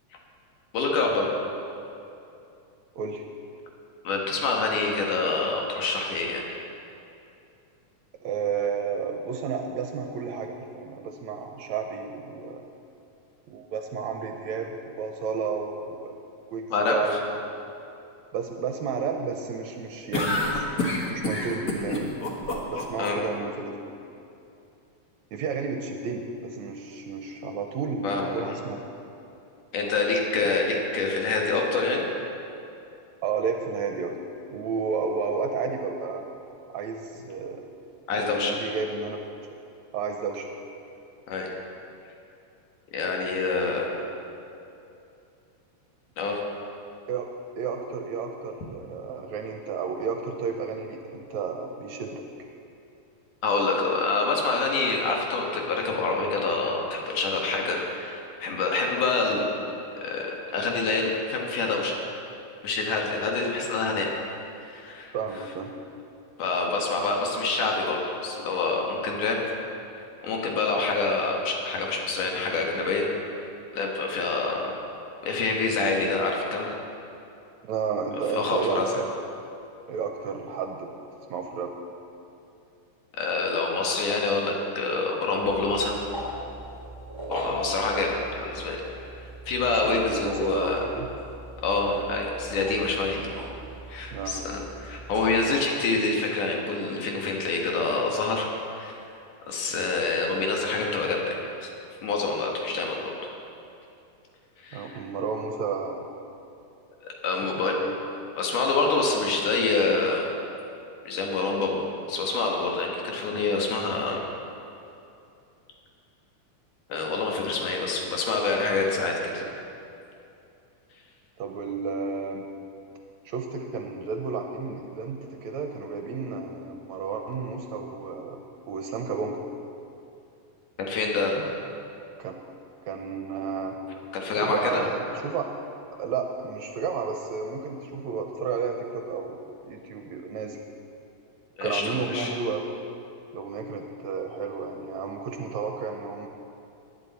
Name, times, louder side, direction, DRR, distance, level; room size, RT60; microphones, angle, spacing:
voice 1, 0.7-1.3 4.0-6.4 16.7-17.0 23.0-23.2 28.0-28.5 29.7-32.1 38.1-38.6 41.3-41.5 42.9-43.9 46.2-46.4 53.4-59.6 59.9-61.9 62.6-64.1 64.6-65.1 66.4-69.4 70.2-73.1 73.7-74.7 75.2-76.8 78.3-78.9 83.2-86.0 87.3-88.8 89.5-90.8 91.6-93.3 93.9-98.5 98.8-99.0 99.5-101.7 102.0-103.1 104.6-104.9 107.2-107.7 108.4-110.3 111.1-114.2 116.9-119.5 130.8-131.4 134.1-134.8 141.6-142.3, left 3 dB, 75° left, 0 dB, 3.0 m, -26 dB
voice 2, 8.2-12.6 13.5-16.2 16.5-17.4 18.3-20.7 21.1-22.1 22.7-23.7 25.3-28.8 33.2-34.2 34.5-36.3 36.7-37.6 38.2-39.2 39.9-40.5 43.9-44.2 47.1-47.3 47.6-52.2 65.1-65.7 77.6-79.1 79.9-80.9 81.3-81.7 87.5-87.8 89.8-91.1 94.1-94.4 99.7-99.9 104.7-106.1 107.4-108.0 121.4-122.4 123.3-129.4 132.2-132.3 132.8-133.8 134.4-135.5 136.0-140.6 141.6-142.7 143.3-146.3, right 5 dB, 75° right, 4 dB, 1.8 m, -32 dB
sound 1, 20.1-23.1, left 2 dB, 55° left, 1.0 m, -27 dB
Beagle bone, 85.4-95.4, equal, 15° left, 1.3 m, -39 dB
19.0 x 10.0 x 4.2 m, 2.7 s
omnidirectional pair, 3.7 m